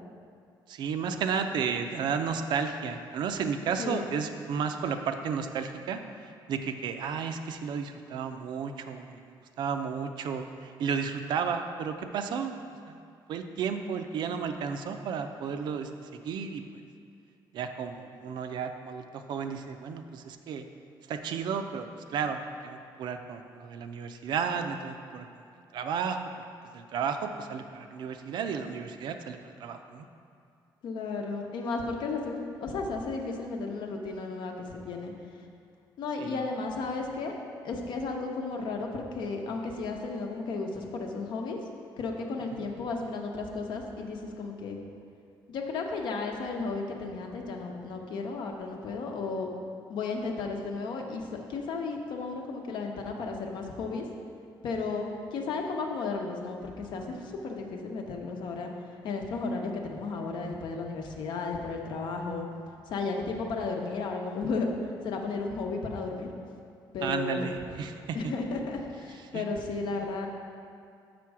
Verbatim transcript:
Sí, más que nada te da nostalgia. Al menos en mi caso Sí. es más por la parte nostálgica de que, que, ah, es que sí lo disfrutaba mucho, me gustaba mucho y lo disfrutaba, pero ¿qué pasó? O sea, fue el tiempo el que ya no me alcanzó para poderlo este, seguir y pues ya como uno ya como adulto joven dice, bueno, pues es que está chido, pero pues claro, me tengo que apurar con lo de la universidad, me tengo que apurar con el trabajo, porque pues del trabajo pues sale para la universidad y de la universidad sale para el trabajo, ¿no? Claro, y más porque se hace, o sea, se hace difícil meterle la rutina nueva que se tiene. No, y Sí, además, ¿sabes qué? Es que es algo como raro porque aunque sigas teniendo como que gustos por esos hobbies, creo que con el tiempo vas mirando otras cosas y dices como que yo creo que ya ese del hobby que tenía antes ya no, no quiero, ahora no puedo, o voy a intentar este nuevo y sa- quién sabe, y toma uno como que la ventana para hacer más hobbies, pero quién sabe cómo acomodarlos, ¿no? Porque se hace súper difícil meterlos ahora en estos horarios que tenemos ahora después de la universidad, después del trabajo. O sea, ya no hay tiempo para dormir, ahora vamos a será poner un hobby para dormir. Pero, ándale. pero sí, la verdad,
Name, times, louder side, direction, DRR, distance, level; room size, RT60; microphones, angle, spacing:
voice 1, 0.7-6.0 6.5-12.6 12.9-13.0 13.3-16.6 17.5-20.7 21.1-25.4 25.7-26.2 26.7-30.1 36.2-36.4 42.5-42.6 67.0-68.3 69.3-69.5, right 6 dB, 65° right, 7 dB, 0.5 m, -33 dB
voice 2, 3.8-4.1 30.8-35.1 36.0-37.3 37.6-41.6 42.0-44.8 45.5-49.5 49.9-54.0 54.6-58.7 59.0-62.5 62.9-64.8 65.0-66.3 66.9-67.5 68.1-70.3, left 4 dB, 70° left, 2 dB, 0.9 m, -34 dB
6.3 x 6.0 x 4.7 m, 2.4 s
cardioid pair, 135°, 8 cm